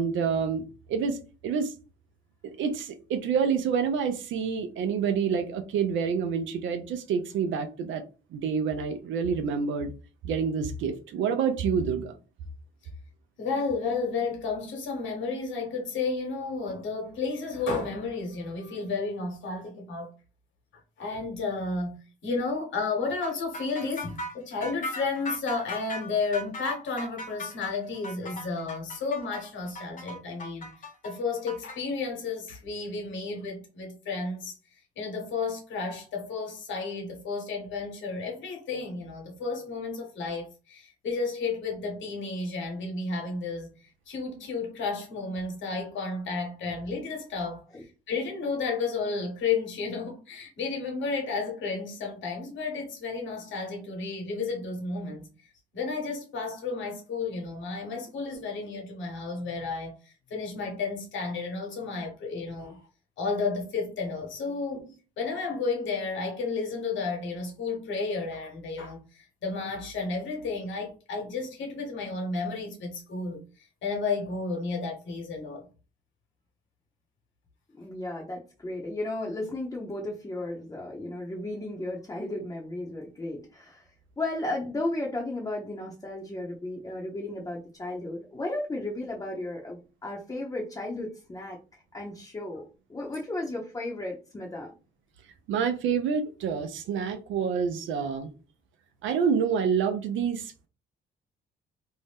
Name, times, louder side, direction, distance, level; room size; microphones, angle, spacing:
voice 1, 0.0-1.7 2.4-8.0 8.3-9.9 10.2-12.2 95.5-98.3 99.0-100.7, right 6 dB, 80° right, 0.5 m, -28 dB
voice 2, 13.4-20.1 21.0-22.0 22.2-43.7 44.1-62.8 63.2-75.7, left 4 dB, 75° left, 1.2 m, -32 dB
sound 1, 23.2-31.8, left 1 dB, 40° left, 0.9 m, -38 dB
voice 3, 77.7-83.8 84.2-94.7, left 2 dB, 20° left, 0.7 m, -34 dB
2.6 x 2.1 x 3.4 m
cardioid pair, 90°, 20 cm